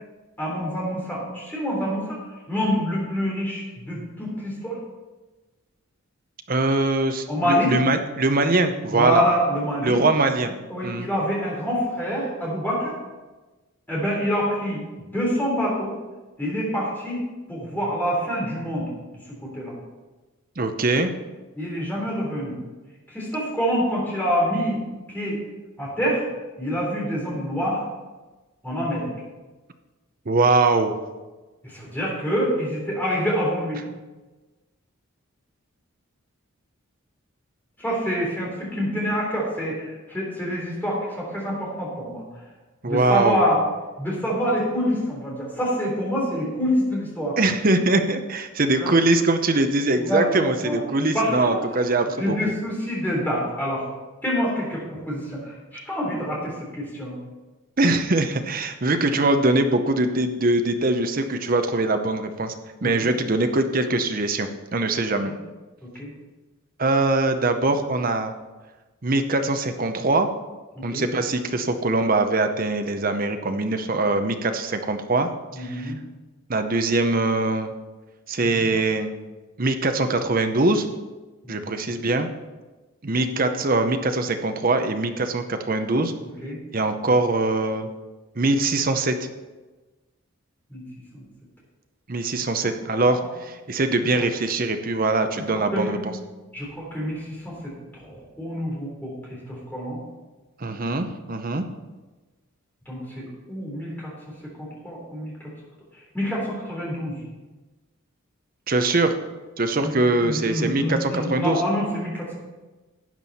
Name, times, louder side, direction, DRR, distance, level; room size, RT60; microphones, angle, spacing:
voice 1, 0.4-2.2 2.5-4.8 7.3-7.7 8.9-10.0 10.5-13.0 13.9-14.8 15.1-15.9 16.4-17.2 17.5-18.9 19.1-19.7 21.6-22.6 23.1-24.8 25.1-25.4 25.8-26.2 26.6-27.8 28.6-29.1 31.6-33.8 37.8-42.2 42.9-43.6 44.0-47.4 48.8-49.0 49.9-50.8 51.1-51.6 52.2-53.9 54.2-57.2 62.8-63.1 65.3-65.4 65.8-66.1 70.8-71.1 75.5-76.0 78.4-78.7 81.4-81.9 86.2-86.6 90.7-90.8 91.1-91.2 93.2-93.3 95.7-95.9 96.5-99.1 99.5-100.0 102.9-104.1 104.6-105.3 106.1-107.2 109.8-109.9 110.2-112.3, equal, 10° left, -4 dB, 3.6 m, -26 dB
voice 2, 6.5-9.2 9.8-10.5 10.8-11.1 20.6-21.1 30.3-30.9 42.8-43.4 47.4-52.4 57.8-62.5 62.8-65.3 66.8-68.3 69.0-70.3 70.8-75.9 76.5-77.7 78.3-79.1 79.6-80.9 81.5-82.3 83.0-86.1 86.7-87.9 88.4-89.2 92.1-96.1 100.6-101.6 108.7-109.1 109.6-111.6, right 2 dB, 40° right, 7 dB, 0.7 m, -22 dB
12.0 x 8.9 x 4.2 m, 1.2 s
head